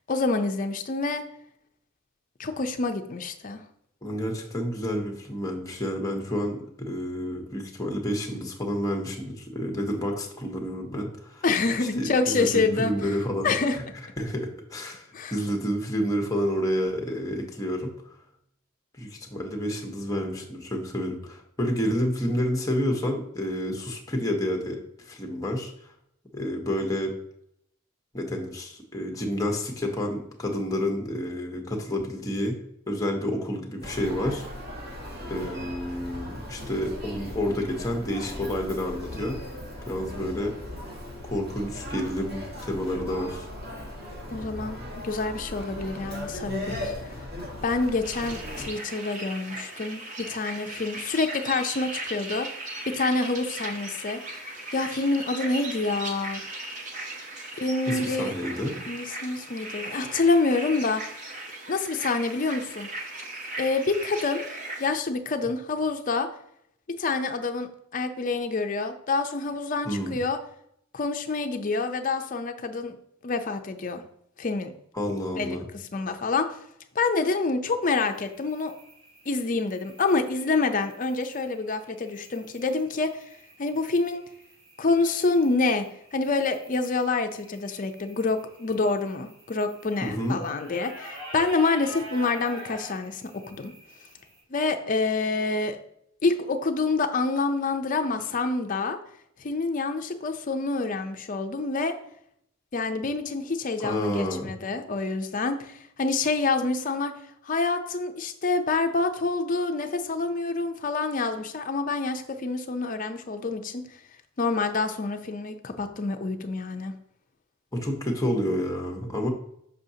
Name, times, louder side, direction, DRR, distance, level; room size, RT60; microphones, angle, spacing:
voice 1, 0.1-1.2 2.4-3.6 11.4-13.1 13.4-13.8 15.1-15.3 44.3-46.9 47.6-52.5 52.9-56.4 57.6-58.3 58.9-61.3 61.7-62.9 63.6-64.4 64.8-66.3 67.0-70.4 70.9-72.9 73.2-74.0 74.4-74.7 75.4-75.6 75.9-76.6 77.0-78.7 79.3-83.2 83.6-84.2 84.8-93.7 94.5-95.8 96.2-99.0 99.4-101.9 102.7-107.1 107.5-113.9 114.4-116.9, left 3 dB, 40° left, 7 dB, 0.5 m, -27 dB
voice 2, 4.0-6.6 6.9-11.4 12.0-13.8 14.2-17.9 18.9-25.9 26.3-27.1 28.1-32.5 32.9-34.5 35.3-39.4 39.8-40.5 41.2-43.5 57.9-58.8 69.8-70.2 74.9-75.6 90.0-90.4 103.8-104.5 117.7-119.3, equal, 15° left, 2 dB, 0.9 m, -29 dB
Human voice, 33.8-48.7, left 1 dB, 50° right, 2.0 m, -38 dB
sound 1, 48.0-64.9, right 2 dB, 35° right, 0.8 m, -38 dB
sound 2, 77.8-94.4, equal, 70° right, 2.5 m, -47 dB
6.6 x 5.5 x 2.8 m, 0.73 s
head